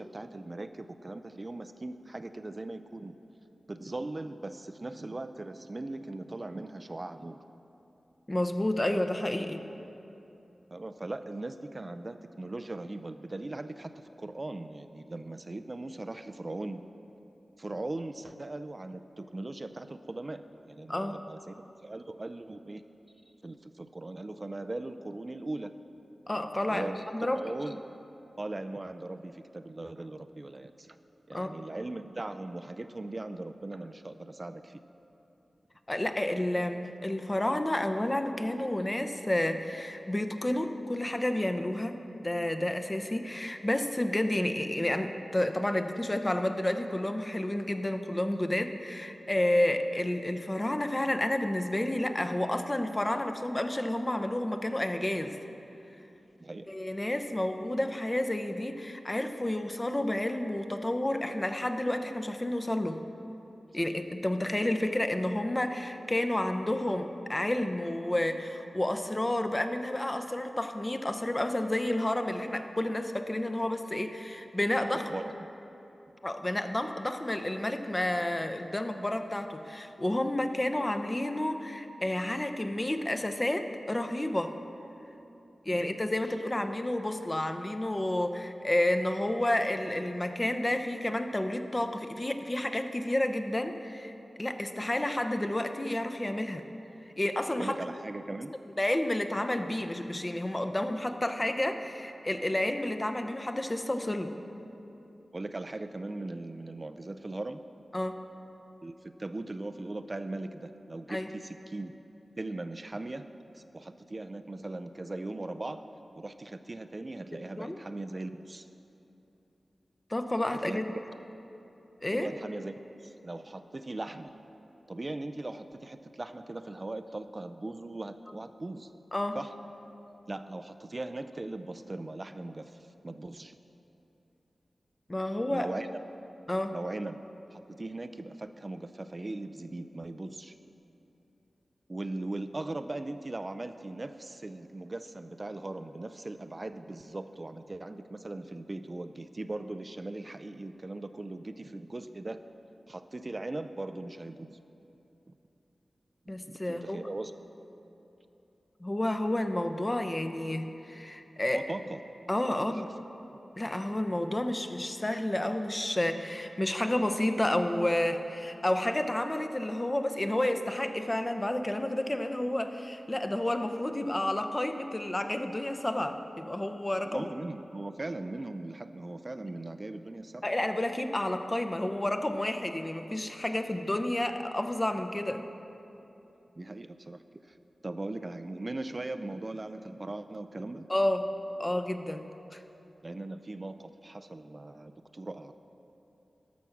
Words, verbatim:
بتاعت المراكب والكلام ده، تلاقيهم ماسكين حاجه كده زي ما يكون بتظلل، بس في نفس الوقت رسمين لك ان طالع منها شعاع نور. مظبوط، ايوه ده حقيقي. فلا الناس دي كان عندها تكنولوجيا رهيبه، بدليل عندك حتى في القران، يعني لما سيدنا موسى راح لفرعون، فرعون ساله عن التكنولوجيا بتاعت القدماء، يعني اه سيدنا موسى قال له قال له ايه في, في القران، قال له فما بال القرون الاولى. اه قال علم عند ربي، قال علمها عند ربي في كتاب الله يضل ربي ولا ينسى. يعني اه العلم بتاعهم وحاجتهم دي عند ربنا، انا مش هقدر اساعدك فيه. لا الفراعنة أولا كانوا ناس بيتقنوا كل حاجة بيعملوها، ده ده أساسي. بس بجد يعني يعني أنا طبعا اديتني شوية معلومات دلوقتي كلهم حلوين جدا وكلهم جداد. آه الفراعنة فعلا أنا بالنسبة لي لا، هو أصلا الفراعنة نفسهم بقى مش اللي هم عملوه، هم كانوا إعجاز. ناس موجودة في حياة زي دي عرفوا يوصلوا بعلم وتطور احنا لحد دلوقتي احنا مش عارفين نوصل له. يعني انت متخيل الفكرة ان هم كانوا عندهم علم و... واسرار بقى، منها بقى اسرار تحنيط، اسرار بقى مثلا زي الهرم اللي احنا كل الناس فاكرين ان هو بس ايه بناء ضخم، بناء ضخم الملك ما ده المقبرة بتاعته، وهم كانوا عاملينه على كمية اساسات رهيبة. يعني انت زي ما انت بتقول عاملينه بوصلة، عاملينه اه ان هو المكان ده فيه كمان توليد طاقة، فيه في حاجات كتيرة جدا لا استحالة حد دلوقتي يعرف يعملها. يعني اصلا حتى العلم اللي اتعمل بيه مش مش يعني هم قدامهم حتى الحاجة العلم اللي اتعمل بيه محدش لسه وصل له. اقول لك على حاجة كمان من من المعجزات في الهرم، اه في التابوت اللي هو في الأوضة بتاع الملك ده، لو جبتي سكين كلمة مش حامية وحطيتيها هناك مثلا كذا يوم ورا بعض ورحتي خدتيها تاني هتلاقيها بقت حاميه زي الموس. طاقه بقى هتجد ايه بقت حاميه زي الموس. لو حطيتي لحمه، طبيعي ان انت لو حطيتي حته لحمه كده في الهواء الطلقه هتبوظ وهتبوظ اه صح؟ لا لو حطيتيها هناك تقلب بسطرمه، لحم مجفف ما تبوظش. ما هو لو عنب اه لو عنب حطيتيه هناك يبقى فاكهه مجففه يقلب زبيب ما يبوظش. والاغرب بقى ان انت لو عملتي نفس المجسم بتاع الهرم بنفس الابعاد بالظبط وعملتيه عندك مثلا في البيت ووجهتيه برضو للشمال الحقيقي والكلام ده كله، وجيتي في الجزء ده حطيتي العنب برضو مش هيبوظ. بس هو هو هو الموضوع يعني هو طاقه اه اه لا هو الموضوع مش مش سهل او مش مش حاجه بسيطه او او حاجه اتعملت اللي هو بس ان هو يستحق فعلا بعد كلامك ده كمان. هو لا ده هو المفروض يبقى على قائمه العجائب الدنيا السبعه، يبقى هو رقم هو منهم هو فعلا منهم لحد هو فعلا من عجائب الدنيا السبعه. لا انا بقول لك يبقى على القائمه، هو رقم واحد، يعني مفيش حاجه في الدنيا افظع من كده. دي حقيقه بصراحه. طب اقول لك على حاجه، مؤمنه شويه بموضوع لعنه الفراعنه والكلام ده؟ اه اه جدا، لان انا في موقف حصل مع دكتوره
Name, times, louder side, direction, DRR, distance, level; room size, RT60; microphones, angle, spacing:
voice 1, 0.0-3.2 3.7-7.4 10.7-16.8 17.6-22.8 23.4-25.7 26.7-27.0 27.3-27.8 28.4-31.0 31.3-34.8 56.4-56.7 63.9-64.0 75.1-75.5 85.7-85.9 97.6-98.6 105.3-107.6 108.8-111.9 112.4-113.3 113.5-115.8 116.2-118.7 120.5-121.0 122.1-124.3 124.9-128.9 129.3-129.5 130.3-133.6 135.5-135.9 136.7-137.2 137.5-140.6 141.9-152.4 152.9-154.6 156.5-157.3 161.5-162.9 163.3-163.4 177.1-180.5 186.6-187.6 187.8-190.9 193.0-195.5, right 2 dB, 40° right, 10 dB, 0.4 m, -39 dB
voice 2, 8.3-9.6 20.9-21.2 26.3-27.4 31.3-31.5 35.9-55.4 56.7-63.0 63.7-75.1 76.2-84.5 85.6-94.1 94.4-96.6 97.2-97.8 98.8-104.3 107.9-108.2 111.1-111.3 117.6-117.8 120.1-120.9 122.0-122.3 129.1-129.4 135.1-135.7 136.5-136.7 156.3-157.0 158.8-161.6 162.3-162.9 163.6-177.3 180.4-185.4 190.9-191.3 191.6-192.3 192.5-192.6, left 1 dB, 25° left, 7 dB, 0.7 m, -30 dB
13.0 x 6.1 x 5.9 m, 2.9 s
wide cardioid pair, 60°, 0 cm